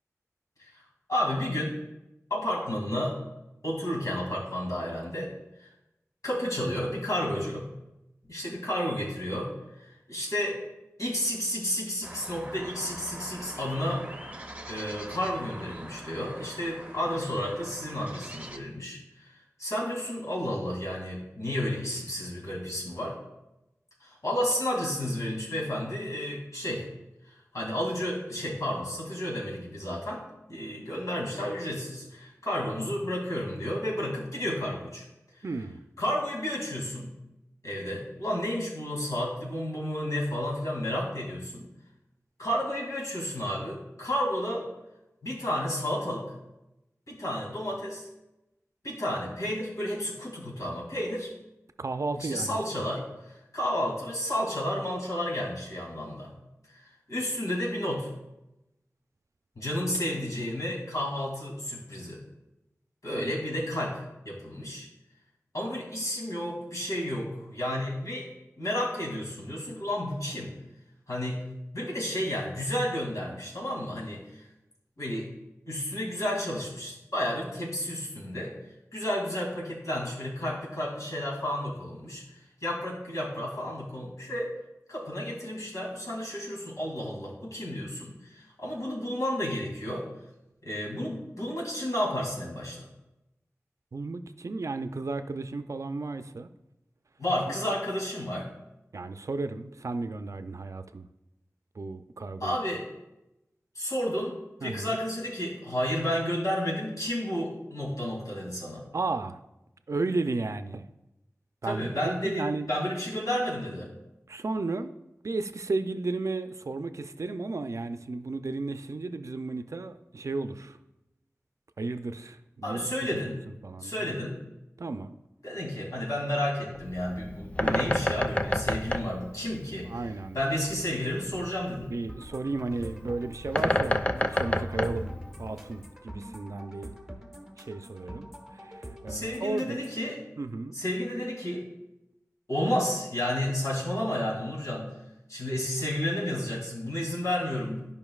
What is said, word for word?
Abi bir gün apartmanına otururken apartman dairende kapı çalıyor bir kargocu. İşte bir kargo getiriyor. İşte x x x x x nokta x x x x adına e, kargo gönderilmiş diyor. İşte adres olarak da sizin adresiniz verilmiş. Sen diyorsun Allah Allah yani niye öyle isimsiz bir garip isim var? Valla sizin adresiniz verilmiş beyefendi. E, şey hani alıcı şey pardon satıcı ödemeli gibi zaten e, göndermişler ücretsiz. Kargonuzu bırakıyorum diyor ve bırakıp gidiyor kargocu. Hmm. Kargoyu bir açıyorsun evde. Ulan neymiş bu saatli bomba mı ne falan filan merak da ediyorsun. Kargoyu bir açıyorsun abi. Kargoda bir tane salatalık, bir tane domates, bir tane peynir böyle hepsi kutu kutu ama peynir. Kahvaltı işte yani. Salçalar. Kahvaltı ve salçalar malçalar gelmiş bir yandan da. Üstünde de bir not. Canım sevdiceğime kahvaltı sürprizi. Böyle bir de kalp yapılmış. Ama böyle isim yok, bir şey yok. Yani bir merak ediyorsun. Diyorsun ki ulan bu kim? Hani böyle bir de şey yani güzel göndermiş tamam mı? Hani böyle üstüne güzel çalışmış. Bayağı bir tepsi üstünde. Güzel güzel paketlenmiş. Böyle kalpli kalpli şeyler falan da konulmuş. Yaprak gül yaprağı falan da konulmuş ve kapına getirmişler. Sen de şaşırıyorsun. Allah Allah bu kim diyorsun. Ama bunu bulman da gerekiyor. Ee, bunu bulmak için ne yaparsın en başta? Bulmak için yani kız arkadaşım falan varsa Var, kız arkadaşım var. yani sorarım. Sen mi gönderdin hayatım bu kargoyu? Abi sordun Hı ve kız hı. arkadaşı dedi ki hayır ben göndermedim. Kim bu nokta nokta dedi sana. Aa, öyleli yani. Tabii Ben ben dedi yani ben böyle bir şey göndermedim dedi. sonra bir eski sevgililerime sormak isterim ama yani şimdi bunu derinleştirince de bizim manita şey olur. Hayırdır? Abi Niye söyledin. şaşırıyorsun falan diye. Söyledin. Tamam. Dedin ki hani ben merak ettim yani bu, bu neymiş ya böyle bir sevgilim var bu kim ki? Aynen. Ben de eski sevgililerimi soracağım dedim. Bir sorayım hani böyle bir şey varsa içimizi koyalım hatun gibisinden bir şey sorarım. Ee, Sevgili de Sordum. dedi ki Hı hı. sevgili de dedi ki olmaz yani saçmalama yani Onurcan. Şimdi eski sevgililerine mi yazacaksın? Buna izin vermiyorum.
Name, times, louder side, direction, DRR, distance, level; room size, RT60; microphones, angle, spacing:
voice 1, 1.1-1.8 2.3-3.2 3.6-5.3 6.2-7.6 8.3-9.5 9.9-10.6 11.0-14.1 14.7-19.3 19.6-23.2 24.0-26.9 27.5-35.0 36.0-37.1 37.6-41.7 42.4-44.7 45.2-46.3 47.1-48.1 48.8-51.3 52.2-53.1 53.5-56.3 56.7-56.8 57.1-58.1 59.6-62.2 63.0-64.9 65.5-68.3 68.6-70.5 71.1-74.4 75.0-75.3 75.7-78.5 78.9-82.2 82.6-84.5 84.9-90.1 90.6-92.9 97.2-98.5 102.4-102.9 103.8-108.8 111.6-113.9 122.6-123.4 123.8-124.4 125.4-129.9 130.3-132.0 139.1-140.2 140.7-141.7 142.5-144.9 145.3-147.8, left 1 dB, 80° left, -4 dB, 2.4 m, -31 dB
sound 1, 12.0-18.6, right 1 dB, 25° right, 0.9 m, -43 dB
voice 2, 35.4-35.8 51.8-52.9 63.2-63.3 93.9-96.5 98.9-101.1 101.8-102.6 104.6-105.0 108.9-109.4 109.9-110.9 111.6-112.7 114.3-114.9 115.2-120.8 121.8-122.9 123.5-124.1 124.8-125.2 127.6-127.9 129.8-130.4 131.9-135.1 135.4-136.9 137.6-139.8 140.4-140.7, right 3 dB, 65° right, 9 dB, 0.4 m, -34 dB
Bird, 126.7-135.9, left 1 dB, 25° left, 0.4 m, -31 dB
sound 2, 132.1-140.1, right 1 dB, 5° right, 1.3 m, -45 dB
13.0 x 5.3 x 2.4 m, 0.92 s
wide cardioid pair, 65°, 6 cm